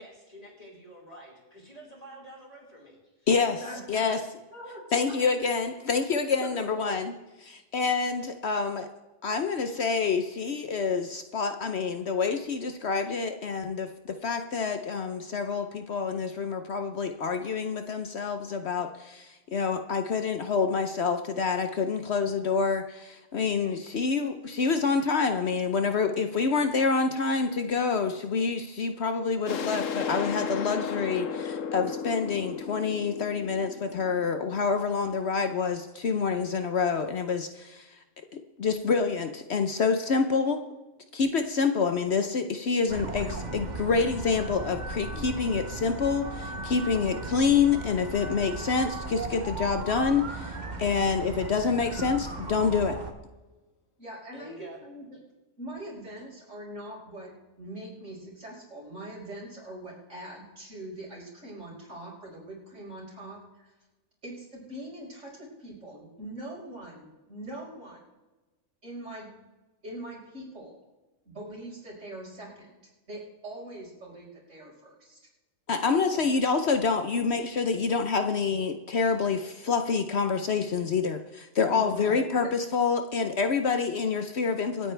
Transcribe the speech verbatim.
Jeanette gave you a ride because she lives a mile down the road from me. Yes, yes. Thank you again. Thank you again, number one. And um, I'm going to say she is spot. I mean, the way she described it and the, the fact that um, several people in this room are probably arguing with themselves about, you know, I couldn't hold myself to that. I couldn't close the door. I mean, she she was on time. I mean, whenever if we weren't there on time to go, she, we she probably would have left. But I would have the luxury of spending twenty, thirty minutes with her, however long the ride was, two mornings in a row, and it was just brilliant and so simple. Keep it simple. I mean, this she is an ex, a great example of cre- keeping it simple, keeping it clean, and if it makes sense, just get the job done. And if it doesn't make sense, don't do it. Yeah, and I, my events are not what make me successful. My events are what add to the ice cream on top or the whipped cream on top. It's the being in touch with people. No one, no one in my in my people believes that they are second. They always believe that they are first. I'm going to say you also don't, you make sure that you don't have any terribly fluffy conversations either. They're all very purposeful, and everybody in your sphere of influence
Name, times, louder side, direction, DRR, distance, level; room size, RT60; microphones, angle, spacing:
voice 1, 0.0-3.3 3.6-3.8 54.3-54.8 76.1-76.3, right 1 dB, 30° left, -3 dB, 4.8 m, -48 dB
voice 2, 3.3-3.6 3.9-4.2 4.9-7.1 7.4-8.9 9.2-38.0 38.3-40.6 41.1-53.0 75.7-84.9, left 5 dB, 60° left, 7 dB, 1.0 m, -27 dB
voice 3, 4.5-5.0 6.4-7.1 54.0-55.2 55.6-57.3 57.6-63.7 64.2-68.0 68.8-69.3 69.8-70.8 71.3-72.7 73.1-75.2 81.7-82.5, right 1 dB, 70° right, -4 dB, 5.5 m, -42 dB
sound 1, 29.5-34.9, left 6 dB, 90° left, 1.2 m, -34 dB
sound 2, 42.9-53.1, right 2 dB, 35° right, 1.4 m, -37 dB
26.5 x 9.1 x 3.4 m, 1.1 s
omnidirectional pair, 1.3 m